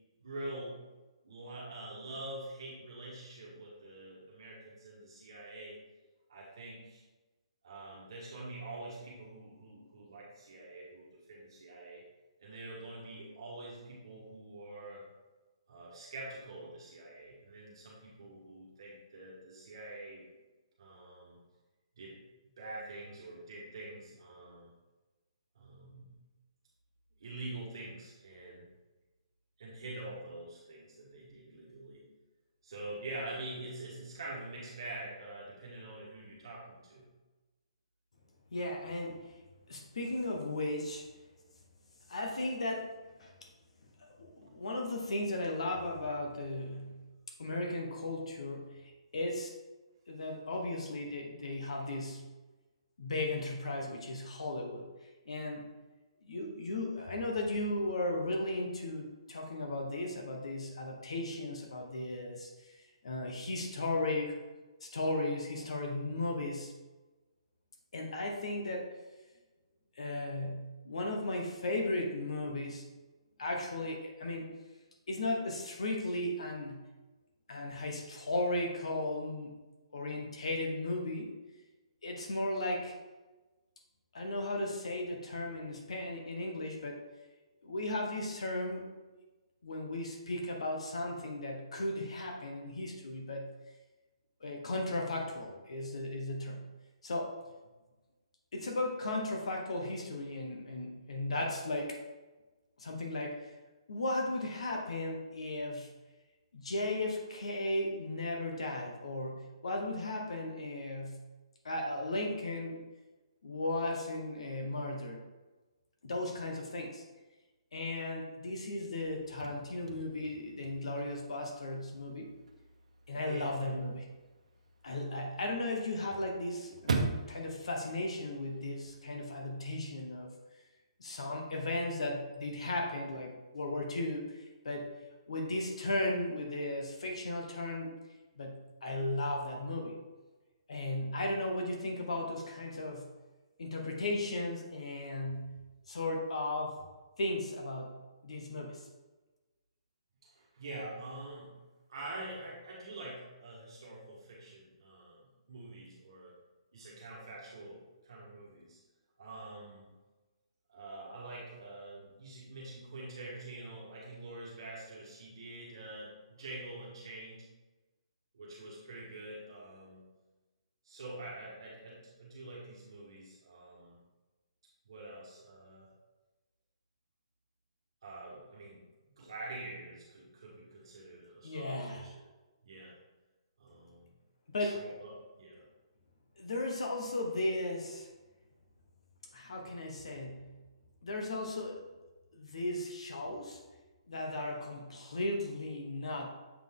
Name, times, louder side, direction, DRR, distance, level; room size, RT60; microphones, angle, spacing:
voice 1, 0.2-0.7 1.2-5.8 6.3-7.0 7.6-12.0 12.4-15.0 15.7-20.3 20.8-21.4 22.0-22.2 22.6-24.7 25.5-26.1 27.2-28.7 29.6-32.0 32.6-37.1 51.8-51.9 123.2-123.7 124.9-125.3 150.2-151.5 151.9-156.4 156.7-158.8 159.2-159.9 160.7-167.4 168.3-170.1 170.8-174.0 174.8-175.9 178.0-178.8 179.2-182.2 182.6-183.0 183.6-184.1 184.6-185.6, right 2 dB, 50° right, -5 dB, 1.5 m, -45 dB
voice 2, 38.5-39.3 39.7-41.1 42.1-42.9 43.2-43.3 44.0-47.0 47.4-48.8 49.1-49.5 50.1-52.2 53.0-54.9 55.3-55.7 56.2-62.8 63.0-64.4 64.8-66.7 67.9-69.0 70.0-72.8 73.4-74.5 75.1-76.8 77.5-79.6 79.9-81.3 82.0-83.0 84.1-87.0 87.6-88.9 89.6-93.5 94.4-96.6 97.0-97.4 98.5-102.0 102.8-103.5 103.9-105.9 106.6-111.2 111.6-112.8 113.4-115.2 116.0-117.0 117.7-122.3 123.1-123.9 124.8-127.0 127.3-130.3 131.0-134.9 135.3-137.9 138.4-140.0 140.7-143.1 143.6-145.5 145.9-146.8 147.2-147.9 148.2-148.9 181.4-182.1 184.5-184.8 186.4-188.1 189.3-190.5 191.0-191.8 192.3-193.6 194.1-196.3, left 2 dB, 65° left, 2 dB, 1.1 m, -36 dB
Chirp tweet / Car / Slam, 119.0-129.0, right 3 dB, 80° right, 0.9 m, -42 dB
7.2 x 4.0 x 3.7 m, 1.2 s
hypercardioid pair, 180°, 3 cm